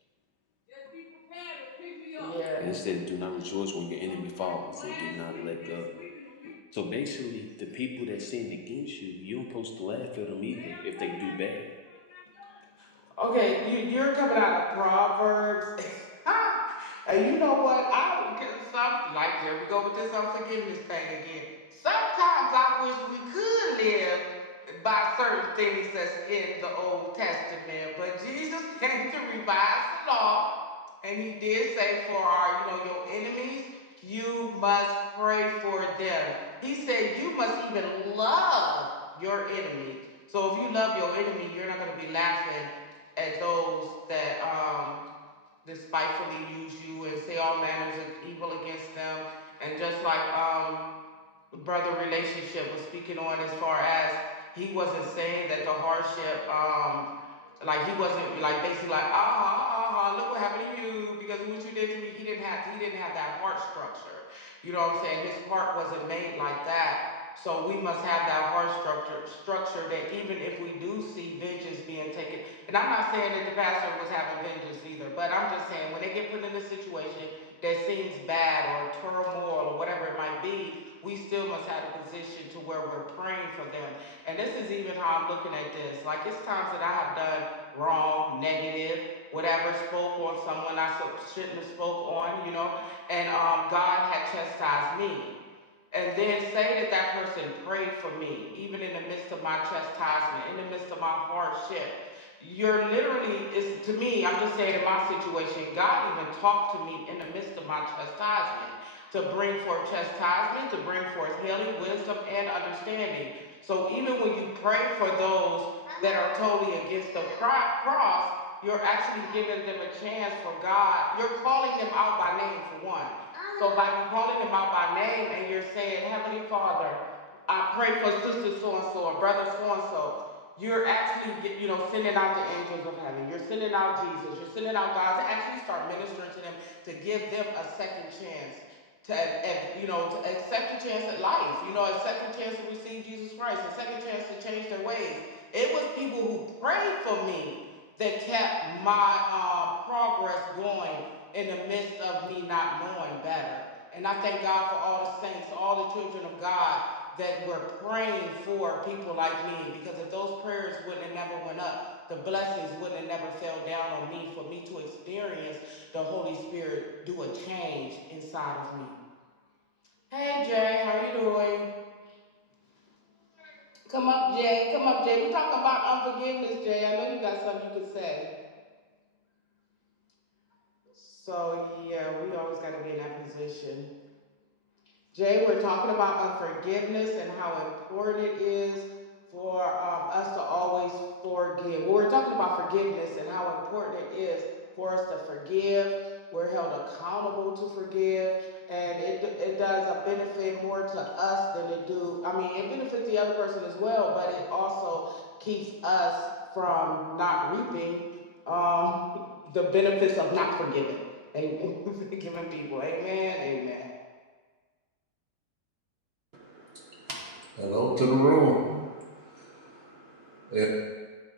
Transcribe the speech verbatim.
And it said, do not rejoice when your enemy falls, and do not let go. So basically, the people that sin against you, you're supposed to laugh at them either if they do bad. Okay, you, you're coming out of Proverbs. And you know what? I would get some, like, here we go with this unforgiveness thing again. Sometimes I wish we could live by certain things that's in the Old Testament, but Jesus came to revise the law, and he did say for our, you know, your enemies, you must pray for them. He said you must even love your enemy. So if you love your enemy, you're not going to be laughing at those that um, despitefully use you and say all manners of evil against them. And just like um, brother relationship was speaking on, as far as he wasn't saying that the hardship, um, like he wasn't like basically like, ah, ah, ah, look what happened to you because of what you did to me. He didn't have, he didn't have that heart structure. You know what I'm saying? His heart wasn't made like that. So we must have that heart structure, structure that even if we do see vengeance being taken, and I'm not saying that the pastor was having vengeance either, but I'm just saying when they get put in a situation that seems bad or turmoil or whatever it might be, we still must have a position to where we're praying for them. And this is even how I'm looking at this. Like, it's times that I have done wrong, negative, whatever, spoke on someone I shouldn't have spoke on, you know, and um, God had chastised me. And then say that that person prayed for me, even in the midst of my chastisement, in the midst of my hardship. You're literally, it's, to me, I'm just saying in my situation, God even talked to me in the midst of my chastisement to bring forth chastisement, to bring forth healing, wisdom, and understanding. So even when you pray for those that are totally against the cross, you're actually giving them a chance for God. You're calling them out by name for one. So by you calling them out by name and you're saying, Heavenly Father, I pray for sister so-and-so or brother so-and-so, you're actually, you know, sending out the angels of heaven. You're sending out Jesus. You're sending out God to actually start ministering to them, to give them a second chance, to, you know, to a second chance at life, you know, a second chance to receive Jesus Christ, a second chance to change their ways. It was people who prayed for me that kept my uh, progress going in the midst of me not knowing better. And I thank God for all the saints, all the children of God that were praying for people like me, because if those prayers wouldn't have never went up, the blessings wouldn't have never fell down on me for me to experience the Holy Spirit do a change inside of me. Hey Jay, how you doing? Come up, Jay. Come up, Jay. We talk about unforgiveness, Jay. I know you got something you could say. So, yeah, we always got to be in that position. Jay, we're talking about unforgiveness and how important it is for um, us to always forgive. Well, we're talking about forgiveness and how important it is for us to forgive. We're held accountable to forgive, and it, it does a benefit more to us than it do. I mean, it benefits the other person as well, but it also keeps us from not reaping um, the benefits of not forgiving. Amen. Forgiving people. Amen. Amen. Hello to the room. Yeah.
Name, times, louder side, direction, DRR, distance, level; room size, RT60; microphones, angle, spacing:
voice 1, 0.7-12.7, left 6 dB, 85° left, 4 dB, 1.3 m, -36 dB
voice 2, 2.2-2.7 12.8-12.9 13.2-21.4 21.7-24.2 24.6-30.5 31.0-33.7 34.0-36.3 36.6-38.9 39.1-40.0 40.3-42.7 43.2-45.1 45.6-49.3 49.6-50.9 51.5-54.2 54.5-57.0 57.6-67.0 67.4-77.3 77.6-80.7 81.0-87.4 87.7-89.0 89.3-95.3 95.9-113.3 113.6-118.2 118.6-127.0 127.5-130.1 130.6-138.5 139.0-145.2 145.5-147.6 148.0-151.0 151.3-153.7 153.9-156.8 157.2-161.8 162.1-168.9 170.1-171.7 173.4-173.5 173.9-178.3 181.0-183.9 185.1-188.8 189.3-194.4 194.8-195.9 196.3-198.3 198.7-206.3 206.5-208.0 208.5-209.0 209.5-211.0 211.3-213.9, left 2 dB, 30° left, -3 dB, 0.8 m, -29 dB
voice 3, 217.6-218.8 219.3-220.7, right 2 dB, 45° right, -3 dB, 0.9 m, -26 dB
7.8 x 4.8 x 3.8 m, 1.5 s
omnidirectional pair, 1.8 m